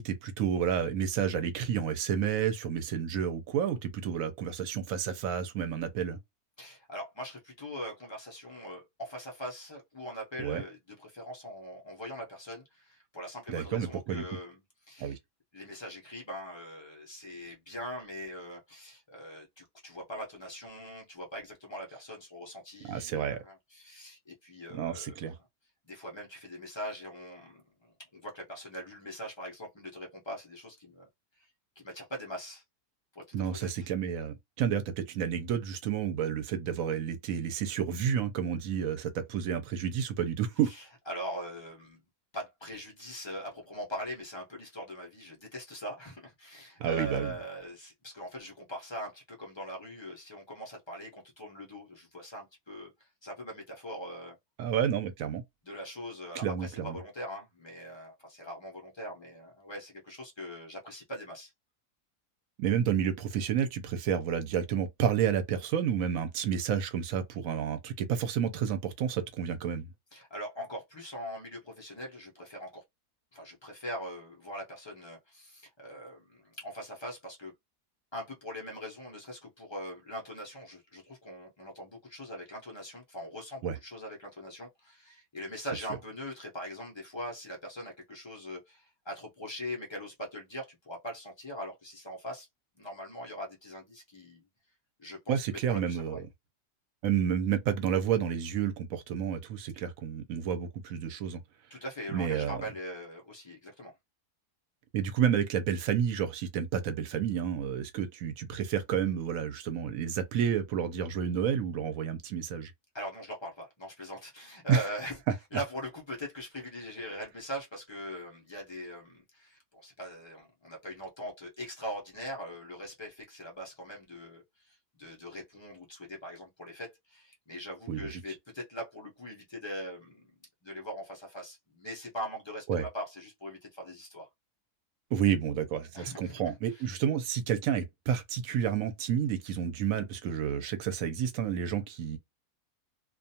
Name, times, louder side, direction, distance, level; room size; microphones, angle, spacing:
voice 1, 0.0-6.2 10.4-10.6 13.5-14.2 15.0-15.2 22.9-23.4 24.7-25.3 33.3-40.7 46.8-47.3 54.6-55.4 56.4-57.0 62.6-69.9 83.6-83.8 95.3-96.2 97.0-101.4 102.1-102.6 104.9-112.7 114.7-114.8 127.9-128.2 132.7-132.8 135.1-142.2, right 8 dB, 70° right, 0.9 m, -30 dB
voice 2, 6.6-14.6 14.9-15.2 15.5-25.2 25.8-31.1 31.4-31.5 31.8-32.6 33.1-33.9 40.6-42.0 42.3-54.4 55.6-61.5 70.1-72.8 73.3-77.5 78.1-92.5 92.8-94.4 95.0-95.4 95.7-96.2 101.7-103.9 112.9-115.2 115.5-130.3 130.6-134.3 135.9-136.4 136.7-136.8, equal, 45° left, 0.3 m, -42 dB
2.4 x 2.2 x 2.7 m
omnidirectional pair, 1.7 m